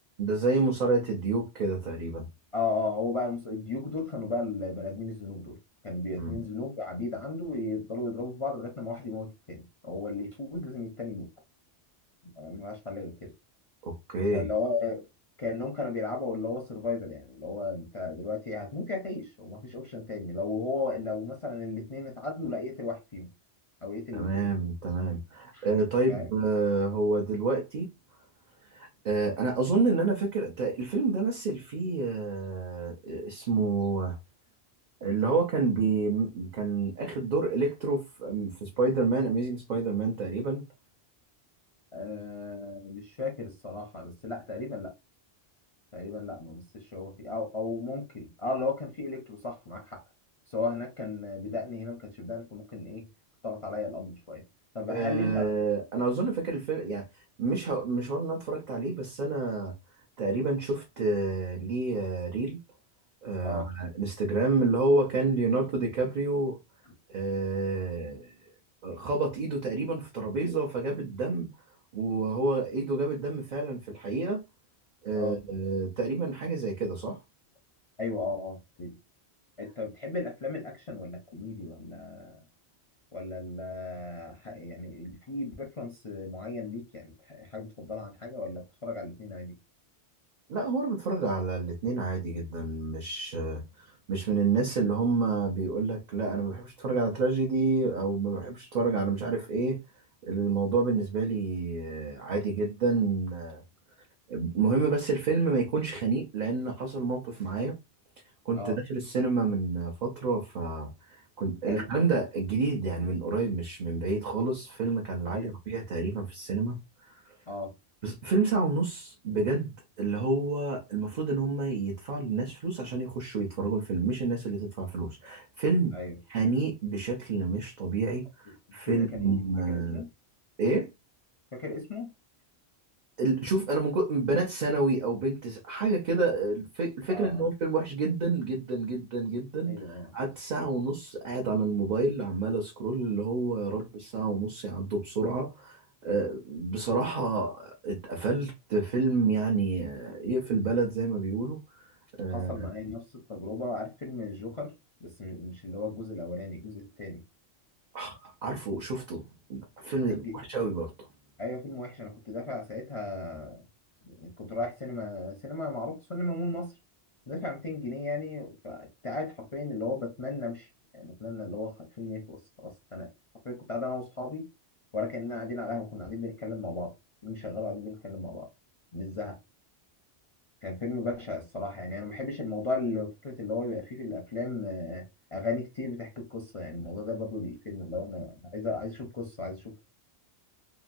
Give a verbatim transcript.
ده زي مصارعة الديوك كده تقريبا. اه اه هو بقى المس- الديوك دول كانوا بقى البني ادمين الذنوب دول، كان بي اتنين مم. ذنوب عبيد عنده ويفضلوا يضربوا في بعض لغايه لما واحد يموت التاني، هو اللي يفوز لازم التاني يموت، ملهاش حل غير كده. فاللي اوكي. هو كانهم كانوا بيلعبوا اللي هو سرفايفل، يعني اللي هو انت دلوقتي هتموت يا هتعيش، ومفيش اوبشن تاني، لو هو لو مثلا الاثنين اتعادلوا لا يقتل واحد فيهم او يقتل الاثنين. تمام تمام. آه طيب، فاهم. آه هو دلوقتي آه انا اظن ان انا فاكر تا- الفيلم ده مثل فيه آه اسمه، اللي هو كان بي كان اخد دور الكترو في, في سبايدر مان اميزنج سبايدر مان تقريبا. آه مش فاكر الصراحه، بس لا تقريبا لا، تقريبا لا ما مثلش هو فيه، او او ممكن اه اللي هو كان فيه الكترو، صح معاك حق، بس هو هناك كان بدقني هنا ما كانش بدقني، فممكن ايه اختلط عليا الامر شويه. طب هل انت. آه انا اظن فاكر الفيلم يعني، مش ه... مش هقول ان انا اتفرجت عليه، بس انا تقريبا شفت آه ليه آه ريل آه اه على انستجرام، اللي هو كان ليوناردو دي كابريو آه خبط ايده تقريبا في ترابيزة فجاب الدم، وهو ايده جاب الدم فعلا في الحقيقة. آه اه آه تقريبا حاجة زي كده صح؟ ايوه اه اه انت بتحب الافلام الاكشن ولا الكوميدي ولا ولا ال يعني في بريفرنس معين ليك، يعني حاجه بتفضلها عن حاجه، ولا بتتفرج على الاثنين عادي؟ لا، هو انا بتفرج على الاتنين عادي جدا، مش مش من الناس اللي هم بيقول لك لا انا ما بحبش اتفرج على تراجيدي او ما بحبش اتفرج على مش عارف ايه. الموضوع بالنسبة لي عادي جدا. المهم بس الفيلم ما يكونش خنيق، لان حصل موقف معايا. كنت اه داخل السينما من فترة، فكنت حلو. الكلام ده الجديد يعني من قريب مش من بعيد خالص، فيلم كان لعلي ايوه ربيع تقريبا في السينما. اه بس فيلم ساعة ونص بجد، اللي هو المفروض ان هم يدفعوا للناس فلوس عشان يخشوا يتفرجوا الفيلم، مش الناس اللي تدفع فلوس. فيلم ايوه. هنيء بشكل مش طبيعي. الفيلم كان ايه فيلم فاكر آه، اسمه؟ ايه. فاكر اسمه؟ ال- شوف انا من كو- من بنات ثانوي او بنت س- حاجه كده، الف- اه الفكره ان هو اه الفيلم وحش جدا جدا جدا جدا. ايوه اه قعدت ساعه ونص قاعد على الموبايل عمال اسكرول، اللي هو يا رب الساعه ونص يعدوا بسرعه. آه، بصراحه اتقفلت فيلم يعني، آه، يقفل بلد زي ما بيقولوا. حصل آه، معايا نفس التجربه، عارف فيلم الجوكر، بس مش اللي هو الجزء الاولاني، الجزء الثاني. عارفه شفته، فيلم وحش قوي برضه. ايوه فيلم وحش، انا كنت دافع ساعتها، كنت رايح سينما سينما معروف سينما مول مصر، دافع ميتين جنيه يعني، فكنت قاعد حرفيا اللي هو بتمنى امشي، يعني بتمنى اللي هو الفيلم يخلص خلاص، انا حرفيا كنت قاعد انا واصحابي، ولا كنا قاعدين على القهوه، كنا قاعدين بنتكلم مع بعض، فيلم شغال قاعدين بنتكلم مع بعض من الزهق. كان فيلم بشع الصراحه، يعني انا ما بحبش الموضوع اللي فكره اللي هو بيبقى فيه في الافلام آه، اغاني كتير بتحكي القصه، يعني الموضوع ده برضه بيقفلني، اللي هو انا عايز عايز اشوف قصه، عايز اشوف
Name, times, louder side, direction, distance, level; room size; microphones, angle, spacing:
voice 1, 0.2-2.3 6.2-6.4 13.8-14.5 24.1-27.9 28.7-34.2 35.0-40.6 54.9-57.0 57.4-59.7 60.2-62.6 63.2-66.6 67.1-68.3 68.8-71.5 71.9-74.4 75.0-77.2 90.5-99.8 100.2-103.6 104.3-107.8 108.5-116.8 118.0-126.0 126.3-128.5 128.7-130.1 130.6-130.9 133.2-151.6 152.2-152.7 157.9-159.2 159.5-160.9, right 3 dB, 50° right, 0.6 m, -29 dB
voice 2, 2.5-5.6 5.8-11.3 12.2-13.3 14.3-15.1 15.4-23.3 23.8-24.5 25.5-25.7 26.1-26.3 41.9-44.9 45.9-50.0 50.5-53.1 53.4-54.4 54.7-55.5 63.4-63.7 75.1-75.4 78.0-78.9 79.6-82.4 83.1-89.5 108.5-108.8 111.7-111.9 115.3-115.5 117.5-117.7 125.9-126.2 128.9-129.4 129.7-130.1 131.5-132.1 137.1-137.5 139.7-140.1 152.3-154.7 155.0-157.2 160.2-160.3 161.4-163.6 164.0-166.7 167.3-170.7 170.9-173.1 173.4-174.5 174.9-176.9 177.2-178.5 178.9-179.4 180.6-185.1 185.3-189.9, left 3 dB, 40° left, 0.5 m, -35 dB
2.9 x 2.5 x 2.5 m
omnidirectional pair, 1.1 m